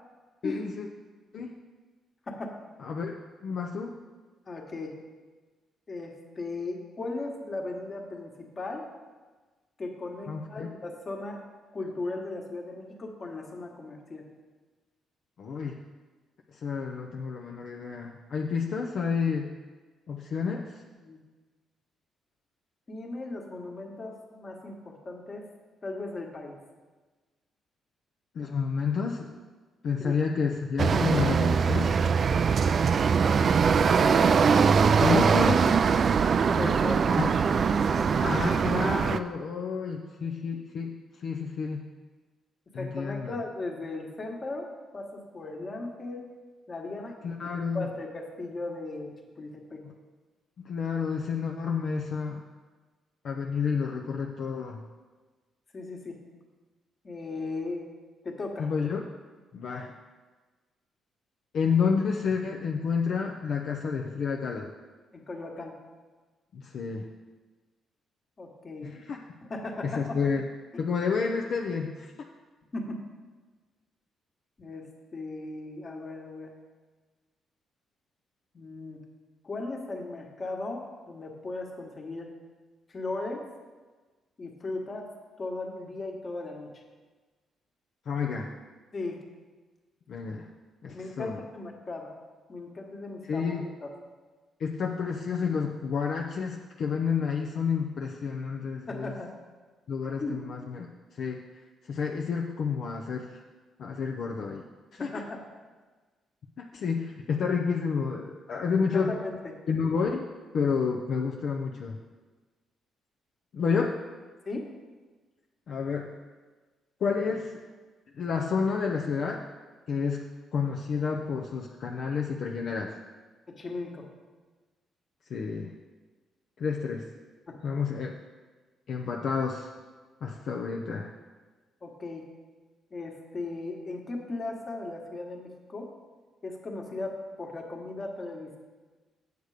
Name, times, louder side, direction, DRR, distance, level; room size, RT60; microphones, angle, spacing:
voice 1, 0.4-0.9 1.3-1.5 2.8-3.2 3.4-3.9 10.3-10.7 15.4-15.8 16.5-19.5 20.1-20.8 28.3-29.3 29.8-31.9 35.0-35.7 37.2-37.3 38.2-40.9 41.2-41.8 42.7-43.4 47.2-47.9 49.8-49.9 50.6-52.4 53.2-54.8 58.6-59.0 59.5-59.9 61.5-64.7 66.5-67.1 68.8-69.2 69.8-70.4 70.8-72.1 88.1-88.5 90.1-90.5 90.8-91.4 93.3-93.6 94.6-99.1 99.9-101.4 101.9-103.4 103.8-104.6 105.0-105.1 106.6-109.1 109.7-110.3 110.5-112.0 113.5-114.0 115.7-116.2 117.0-117.6 118.2-119.4 119.9-120.2 120.5-122.9 125.3-125.7 126.6-127.1 127.6-128.1 128.9-129.7 130.2-131.1, left 5 dB, 60° left, 1 dB, 0.6 m, -30 dB
voice 2, 4.5-4.9 5.9-8.3 8.6-8.9 9.8-11.4 11.7-14.2 21.0-21.2 22.9-25.5 25.8-26.6 30.0-30.2 33.8-34.3 35.0-35.3 36.5-37.2 42.8-44.7 44.9-46.2 46.7-47.4 47.7-49.8 55.7-56.2 57.0-57.9 58.2-58.7 65.1-65.7 68.4-68.9 69.5-70.2 70.7-70.8 72.7-73.0 74.6-74.9 75.1-76.5 78.5-79.0 79.4-82.3 82.9-83.4 84.4-85.1 85.4-86.7 88.9-89.2 90.9-92.1 92.5-93.5 93.8-93.9 98.9-99.3 100.2-100.4 105.0-105.4 108.9-109.4 114.4-114.7 123.5-124.1 127.5-127.6 131.8-132.2 132.9-135.9 136.4-138.6, left 2 dB, 35° left, 1 dB, 1.5 m, -37 dB
sound 1, 30.8-39.2, right 6 dB, 50° right, 0.3 m, -22 dB
8.0 x 6.7 x 5.0 m, 1.3 s
cardioid pair, 90°, 0 cm